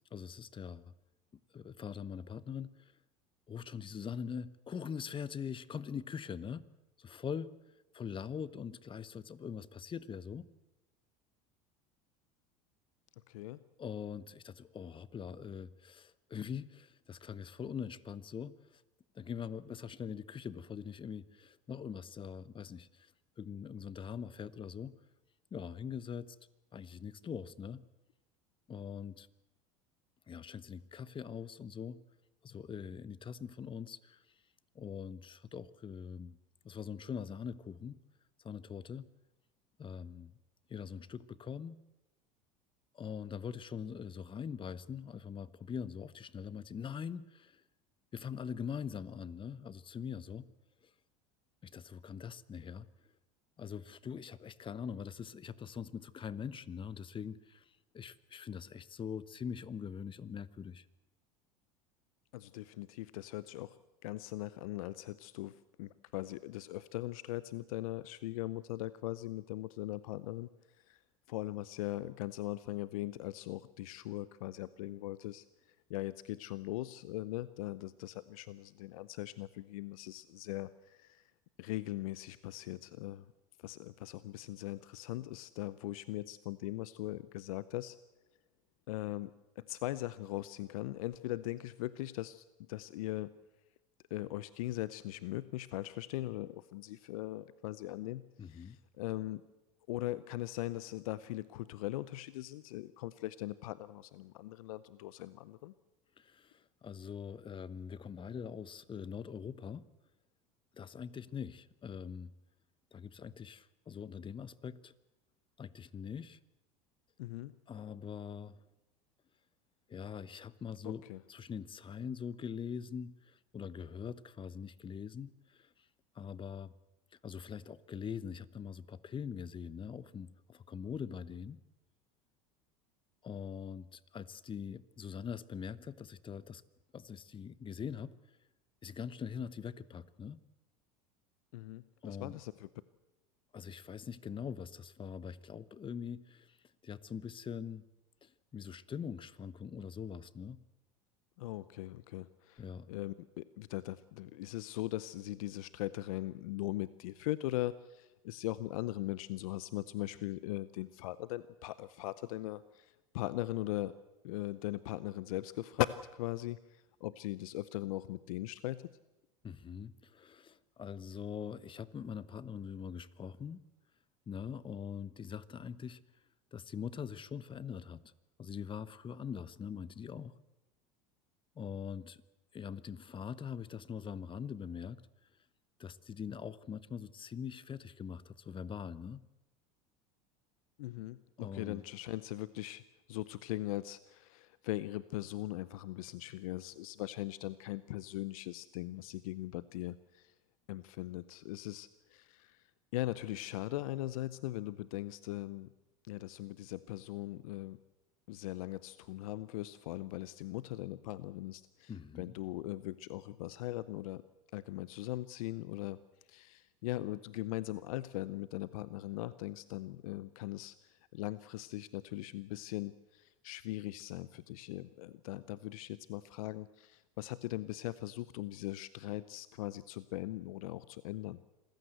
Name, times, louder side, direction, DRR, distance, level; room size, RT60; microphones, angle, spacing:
voice 1, 0.1-0.9 1.5-2.9 3.5-6.7 7.0-7.5 7.9-10.5 13.8-18.8 19.1-23.1 23.4-24.9 25.5-26.4 26.7-27.8 28.7-29.3 30.3-32.0 32.4-34.2 34.7-36.4 36.6-38.0 38.4-39.1 39.8-40.3 40.7-41.8 42.9-47.6 48.1-50.5 50.8-50.9 51.6-52.9 53.6-60.8 98.4-98.8 106.2-109.8 110.7-112.3 112.9-114.9 115.6-116.4 117.7-118.6 119.9-125.9 126.1-126.7 127.2-131.6 133.2-136.6 136.9-138.4 138.8-140.4 142.0-142.4 143.5-146.6 146.8-147.8 148.2-150.6 152.6-152.9 169.4-173.6 174.3-176.0 176.5-178.1 178.4-180.3 181.6-182.2 182.5-185.0 185.8-189.2 191.4-191.8 211.9-212.4, left 7 dB, 30° left, 18 dB, 1.0 m, -43 dB
voice 2, 13.3-13.6 62.3-63.8 64.0-70.5 70.8-71.0 71.3-75.4 75.9-81.2 81.6-83.3 83.6-88.0 88.9-93.3 94.1-99.4 99.9-105.7 117.2-117.5 120.8-121.2 141.5-142.7 151.4-164.0 164.2-168.8 190.8-192.8 193.1-200.3 200.7-202.6 202.9-205.7 206.0-207.8 208.3-211.9 212.2-214.2 214.5-216.0 216.3-231.4, left 16 dB, 80° left, 17 dB, 0.7 m, -40 dB
26.5 x 15.5 x 8.0 m, 1.0 s
hypercardioid pair, 95°, 18 cm